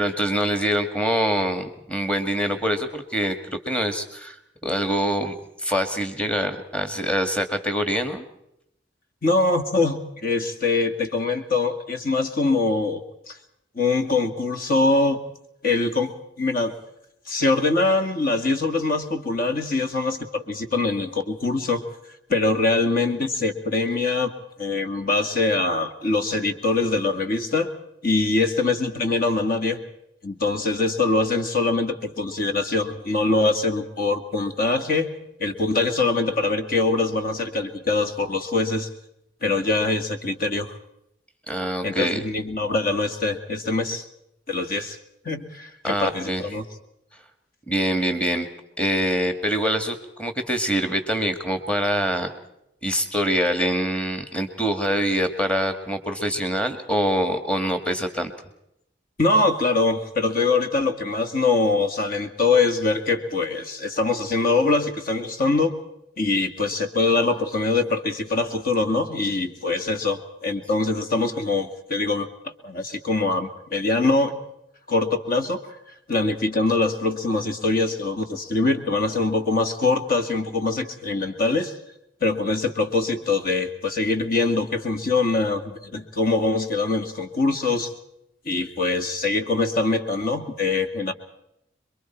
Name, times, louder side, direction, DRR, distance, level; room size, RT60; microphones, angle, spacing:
voice 1, 0.0-4.4 4.6-8.3 41.5-42.2 45.8-46.5 47.7-48.5 48.8-52.3 52.8-58.3, equal, 5° left, 6 dB, 1.9 m, -24 dB
voice 2, 9.2-13.0 13.3-13.4 13.8-15.2 15.6-16.7 17.3-21.9 22.3-24.3 24.6-27.7 28.0-29.8 30.2-35.1 35.4-38.9 39.4-40.8 41.8-44.0 44.5-45.0 45.3-46.6 59.2-65.8 66.2-72.3 72.6-74.3 74.9-75.6 76.1-81.7 82.2-87.9 88.5-91.1, left 3 dB, 50° left, 6 dB, 2.2 m, -23 dB
27.0 x 23.0 x 4.5 m, 0.80 s
head